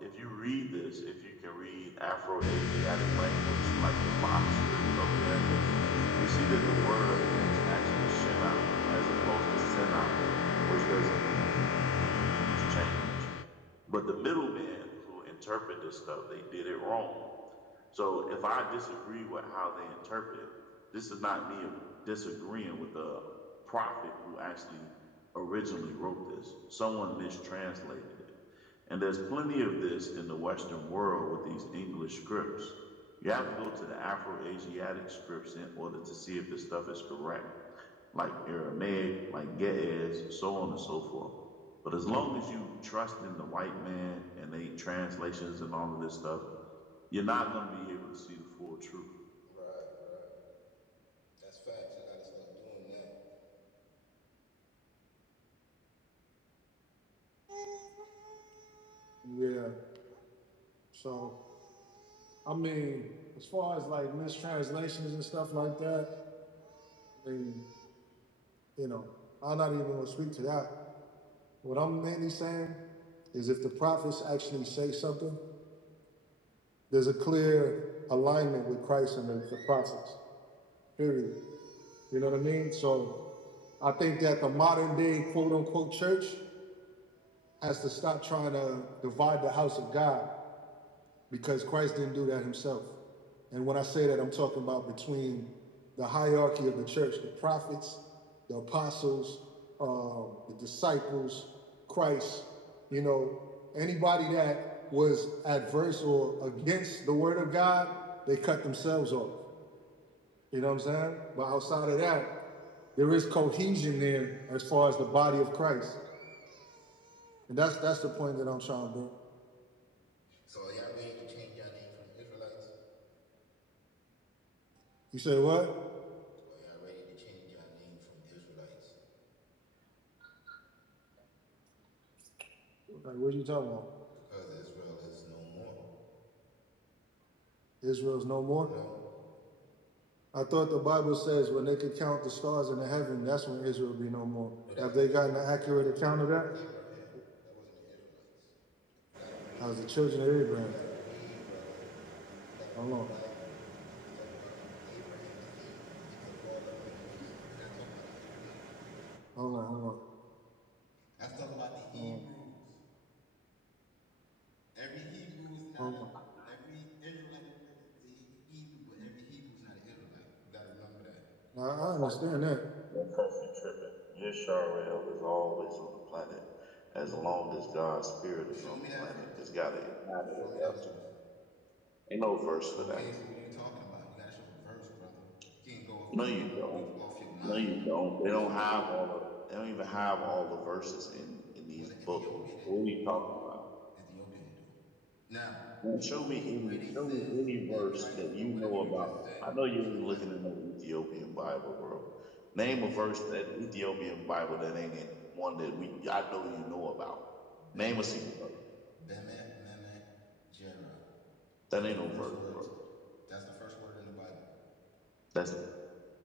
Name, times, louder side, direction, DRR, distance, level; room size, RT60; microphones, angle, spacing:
voice 1, 0.0-5.4 6.2-10.1 10.6-13.3 13.9-17.3 17.9-20.4 20.9-21.8 22.1-23.2 23.7-24.9 25.3-28.2 28.6-32.7 33.2-37.4 37.7-41.3 41.8-46.4 47.1-49.0 166.4-166.5 171.8-172.2 172.9-180.7 182.1-183.0 186.1-186.9 187.4-189.2 189.5-192.2 192.7-193.6 195.8-202.0 202.5-207.2 207.7-208.6 211.7-212.7 215.3-215.5, equal, ahead, -1 dB, 1.2 m, -37 dB
sound 1, 2.4-13.4, left 6 dB, 85° left, 0.4 m, -30 dB
voice 2, 49.5-50.3 51.4-53.1 120.3-122.7 126.5-128.9 134.3-135.8 138.6-138.9 144.7-147.2 147.4-148.5 149.1-149.8 150.5-151.9 152.5-153.5 154.0-154.6 154.8-155.8 156.1-158.6 161.1-162.8 164.7-166.0 166.5-171.2 178.5-179.5 180.4-181.0 182.7-185.3 185.6-187.9 188.3-188.9 191.7-192.9 194.0-194.7 195.3-195.6 196.0-197.3 197.7-199.5 199.8-200.3 202.6-203.2 207.6-208.2 209.0-210.0 210.5-211.0 212.1-212.6 213.3-214.5, equal, 65° left, -3 dB, 3.5 m, -48 dB
voice 3, 57.5-58.5 59.2-59.8 60.9-61.3 62.5-63.1 63.4-66.1 67.2-67.9 68.8-69.1 69.4-70.7 71.6-72.8 73.3-75.4 76.9-77.7 78.1-80.1 81.0-83.1 83.8-86.4 87.6-90.3 91.3-92.8 93.5-95.4 96.0-98.0 98.5-99.4 99.8-101.4 101.9-102.4 102.9-103.3 103.7-104.6 104.9-107.9 108.3-109.3 110.5-112.3 113.0-116.8 117.2-119.1 125.1-125.7 130.5-130.6 132.9-133.8 137.8-138.7 140.3-144.5 144.8-146.5 149.6-150.7 152.8-153.0 159.4-160.0 162.0-162.2 165.8-165.9 169.0-169.1 171.6-172.6, right 2 dB, 25° right, 7 dB, 0.5 m, -32 dB
sound 2, 149.1-159.2, right 2 dB, 45° right, 1.5 m, -49 dB
19.5 x 8.8 x 5.9 m, 2.3 s
head